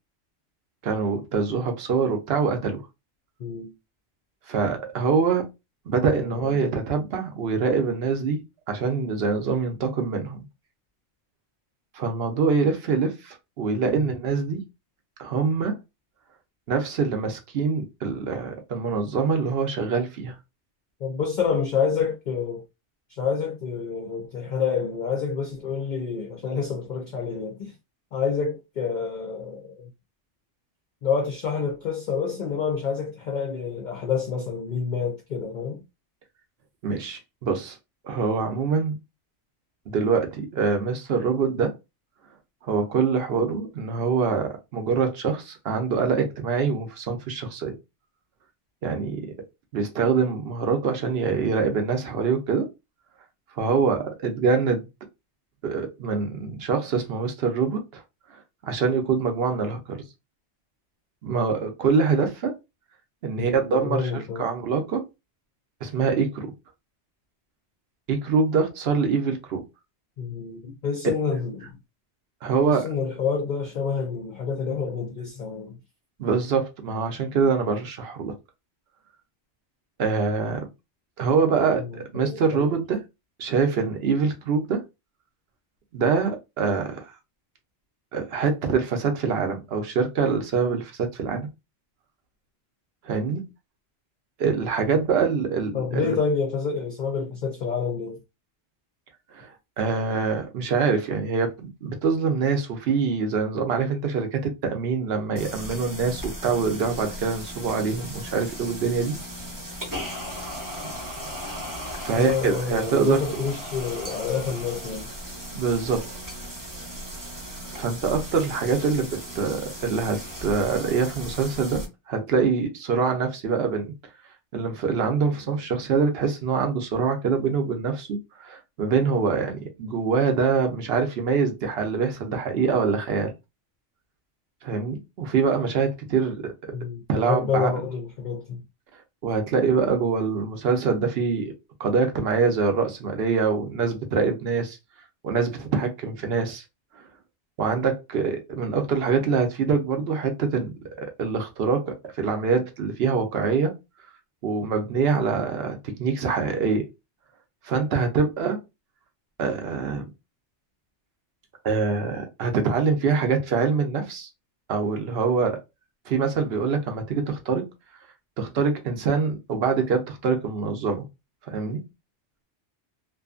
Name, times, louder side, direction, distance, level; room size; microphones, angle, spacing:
voice 1, 0.8-2.8 4.5-5.5 5.9-8.4 8.7-10.4 11.9-14.6 15.2-15.8 16.7-20.3 36.8-37.8 38.0-38.9 39.9-41.7 42.6-47.7 48.8-49.2 49.7-52.7 53.6-54.9 55.6-58.0 58.6-60.0 61.2-62.5 63.2-65.0 65.8-66.5 68.1-69.6 71.0-71.1 72.4-72.8 76.2-78.3 80.0-80.7 81.2-83.0 83.4-84.8 85.9-87.1 88.1-91.5 93.0-93.4 94.4-96.2 99.3-109.2 112.0-113.2 115.5-116.1 117.7-121.8 122.1-123.9 124.5-133.3 134.6-136.8 137.1-137.7 139.2-141.5 141.8-144.8 145.2-146.6 147.0-147.1 147.6-150.7 151.0-153.7 154.4-156.9 157.6-158.6 159.4-160.0 161.6-164.3 164.7-165.6 166.1-167.7 168.4-171.0 171.5-171.8, right 5 dB, 65° right, 0.8 m, -24 dB
voice 2, 3.4-3.7 6.2-6.7 14.0-14.1 21.0-22.6 23.1-27.7 28.1-29.9 31.0-35.8 63.4-64.5 70.2-71.8 72.6-75.8 81.8-82.7 94.8-95.0 95.7-98.2 112.2-115.1 136.7-138.6, left 6 dB, 55° left, 0.5 m, -28 dB
sound 1, 105.4-121.9, equal, 20° right, 0.7 m, -37 dB
2.6 x 2.4 x 2.4 m
omnidirectional pair, 1.2 m